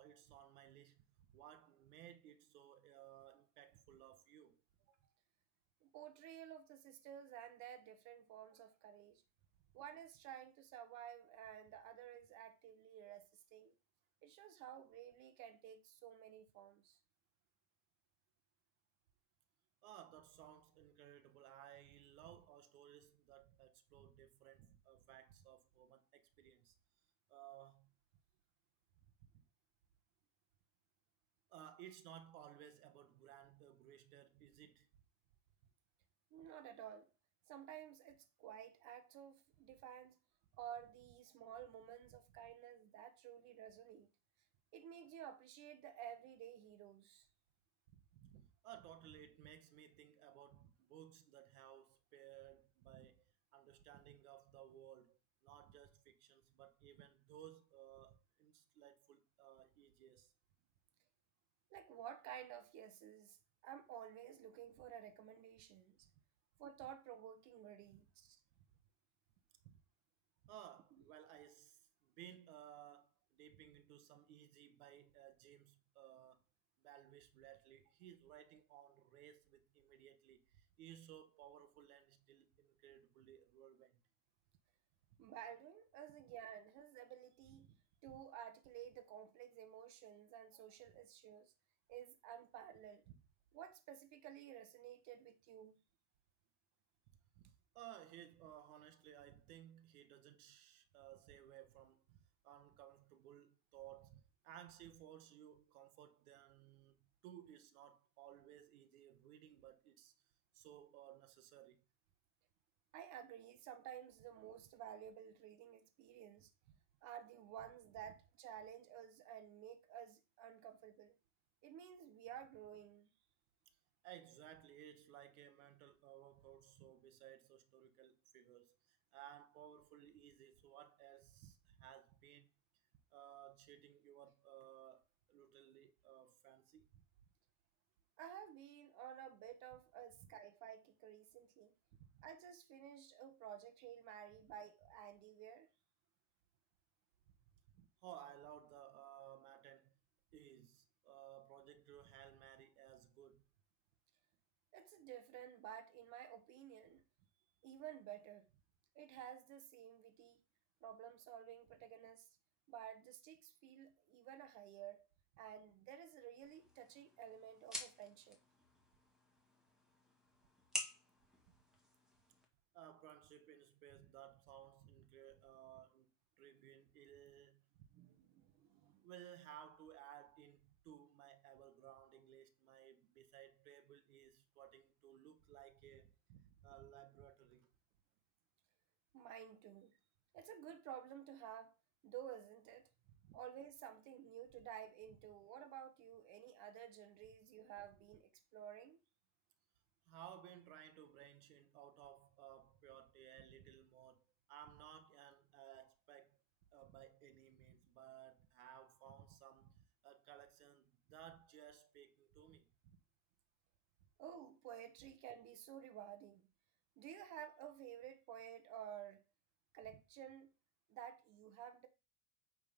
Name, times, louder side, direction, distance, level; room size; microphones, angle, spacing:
voice 1, 0.0-4.6 19.8-26.8 27.3-27.9 29.2-29.4 31.5-34.9 47.9-60.3 66.0-66.1 68.5-68.6 69.6-69.8 70.4-76.4 76.8-84.0 87.5-87.8 88.1-88.2 93.1-93.2 97.4-107.0 107.2-110.1 110.5-111.8 116.7-116.8 123.7-123.8 124.0-132.5 133.1-137.0 140.2-140.3 142.0-142.3 147.7-149.9 150.3-153.5 172.7-176.1 176.4-177.9 179.0-187.7 193.2-193.4 200.1-206.4 206.7-213.0, right 12 dB, 85° right, 1.3 m, -59 dB
voice 2, 5.8-9.2 9.7-13.7 14.2-17.0 36.3-37.1 37.5-40.2 40.6-44.1 44.7-47.3 61.7-66.1 66.6-68.4 85.2-87.7 88.0-91.5 91.9-93.0 93.5-95.8 112.9-116.5 117.0-121.2 121.6-123.1 138.2-141.7 142.2-145.7 154.7-157.0 157.6-158.5 158.9-160.4 160.8-162.3 162.7-165.1 165.4-168.4 177.9-179.0 189.1-189.9 190.3-191.7 192.0-192.9 193.3-199.0 214.2-216.5 217.0-219.2 219.7-220.5 220.9-221.9, right 10 dB, 40° right, 1.0 m, -53 dB
sound 1, 166.4-172.5, equal, ahead, 1.6 m, -50 dB
9.1 x 3.8 x 5.1 m
supercardioid pair, 155°, 43 cm